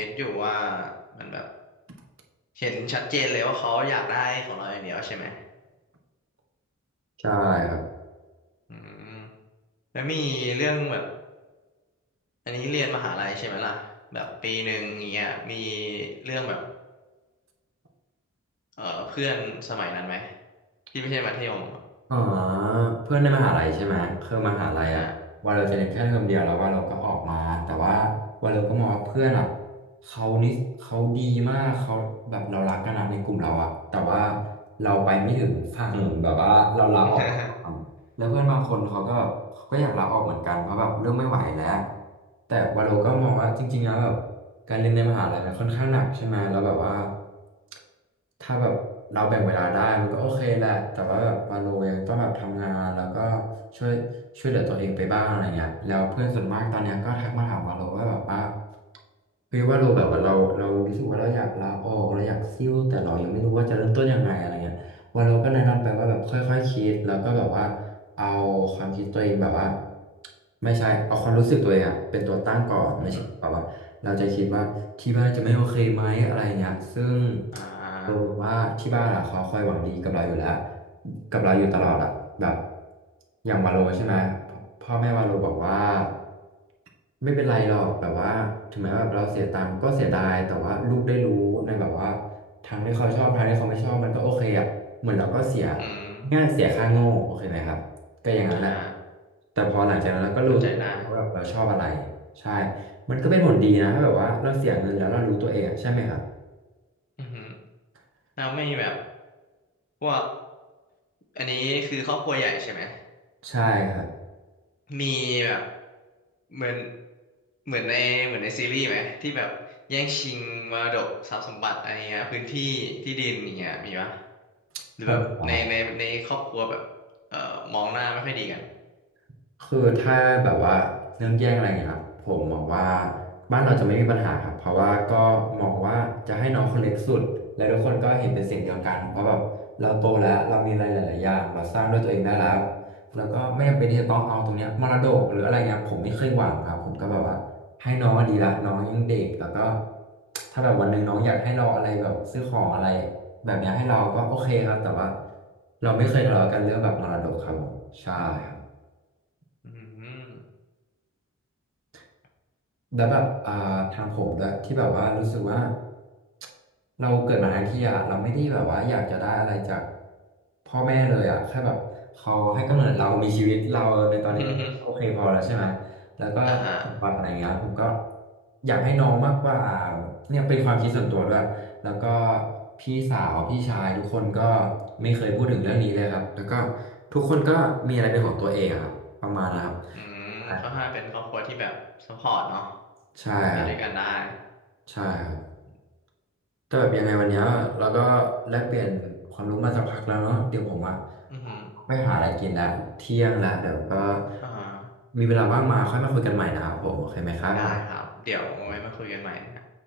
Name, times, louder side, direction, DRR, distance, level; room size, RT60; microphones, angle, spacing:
voice 1, 0.0-1.4 2.6-5.4 8.7-9.3 9.9-11.0 12.5-16.6 18.8-20.3 20.9-21.8 24.8-25.1 37.1-37.5 73.0-73.2 77.5-78.1 95.8-96.3 98.5-98.9 100.6-101.1 107.2-107.5 108.4-108.9 110.0-110.2 111.3-113.0 114.9-115.6 116.5-116.9 117.7-124.2 125.0-125.2 125.4-126.8 127.3-128.6 159.6-160.4 174.3-174.7 176.4-176.8 189.9-191.7 192.1-192.7 193.6-194.3 201.3-201.7 204.4-204.9 207.5-209.6, left 2 dB, 40° left, 2 dB, 1.1 m, -29 dB
voice 2, 7.2-7.8 22.1-25.0 25.4-28.1 28.4-29.5 30.1-34.4 34.8-37.2 37.6-37.8 38.2-39.3 39.7-41.9 42.5-44.2 44.7-47.1 48.4-48.8 49.1-53.4 53.7-54.0 54.4-58.5 59.5-67.8 68.2-69.8 70.6-73.6 74.0-74.7 75.0-77.4 78.1-80.6 81.0-82.1 82.4-82.6 83.4-86.1 87.2-92.2 92.6-94.7 95.0-95.8 96.2-97.8 98.2-98.7 99.6-100.7 101.0-102.1 102.4-102.7 103.1-106.2 113.4-114.1 125.1-125.6 129.7-130.9 131.2-133.2 133.5-137.3 137.6-139.5 139.8-142.7 143.1-147.4 147.8-149.8 150.5-153.1 153.4-155.2 155.8-158.6 162.9-165.7 167.0-169.8 170.7-171.8 172.2-174.5 174.8-175.8 176.2-178.0 178.6-182.5 182.8-188.9 189.2-190.1 190.4-190.6 193.2-193.7 194.9-195.4 196.7-201.0 201.5-201.6 201.9-204.4 205.1-207.7, right 2 dB, 65° right, 2 dB, 1.3 m, -23 dB
8.0 x 4.6 x 4.4 m, 1.1 s
head